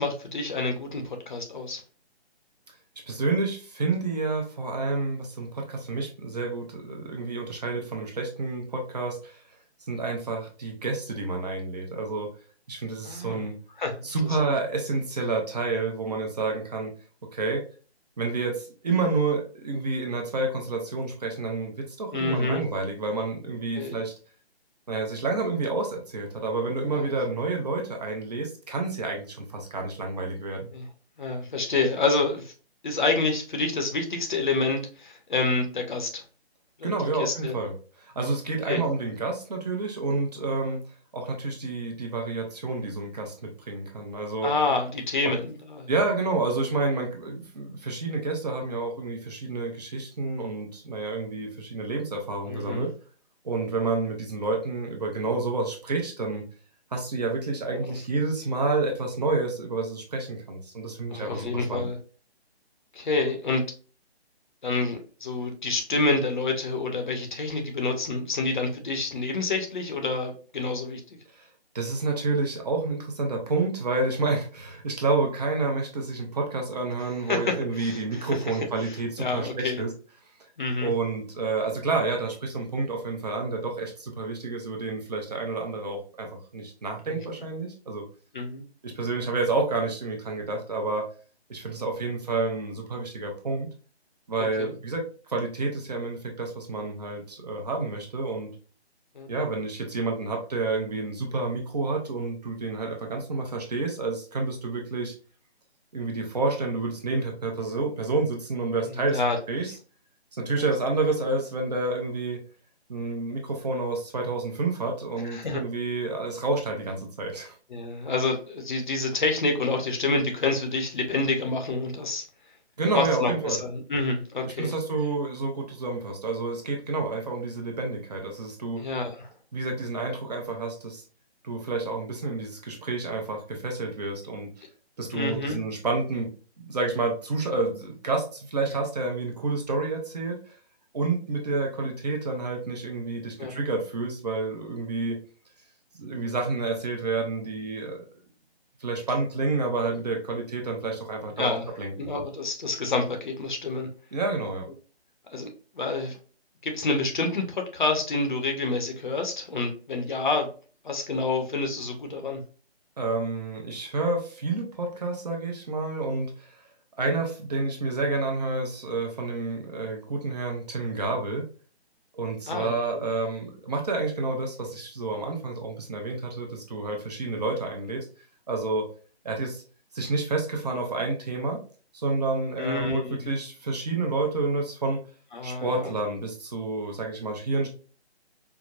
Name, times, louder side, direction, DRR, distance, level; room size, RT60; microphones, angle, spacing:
voice 1, 0.0-1.8 13.0-13.5 13.8-14.1 14.4-14.5 22.1-22.6 23.8-24.0 26.9-27.1 30.7-30.9 31.2-32.5 32.8-36.2 36.8-37.5 38.7-38.9 44.4-45.9 52.5-52.9 61.1-62.0 62.9-63.6 64.6-71.0 77.3-78.6 78.8-79.8 80.6-80.9 87.1-87.2 88.3-88.7 94.4-94.7 99.1-99.3 109.0-109.4 110.6-110.7 115.2-115.6 117.7-122.3 122.9-124.7 128.8-129.2 135.1-135.6 143.4-143.6 151.4-151.7 152.0-153.9 155.3-155.5 155.7-156.2 156.6-160.5 160.8-162.4 172.5-173.1 182.6-183.3 185.3-185.9, left 3 dB, 45° left, 4 dB, 0.8 m, -28 dB
voice 2, 3.1-9.4 9.9-12.3 12.7-13.6 14.0-16.9 17.3-17.6 18.2-24.1 24.9-30.7 36.8-37.7 38.0-40.9 41.1-44.5 45.2-45.3 45.9-52.9 53.4-56.5 56.9-61.8 71.3-71.5 71.7-79.9 80.8-88.0 88.8-91.1 91.5-93.7 94.3-98.5 99.3-105.1 105.9-109.2 109.5-109.7 110.3-112.4 112.9-117.5 122.8-123.6 124.6-128.8 129.5-131.0 131.4-134.5 135.0-136.3 136.6-140.5 140.9-145.2 146.0-148.0 148.8-152.1 154.1-154.7 163.0-166.6 167.0-171.4 172.1-178.1 178.5-178.9 179.2-179.6 179.9-181.6 181.9-185.0 185.4-187.7, right 3 dB, 40° right, 1 dB, 0.8 m, -29 dB
4.7 x 2.1 x 2.3 m, 0.38 s
figure-of-eight pair, 155°, 33 cm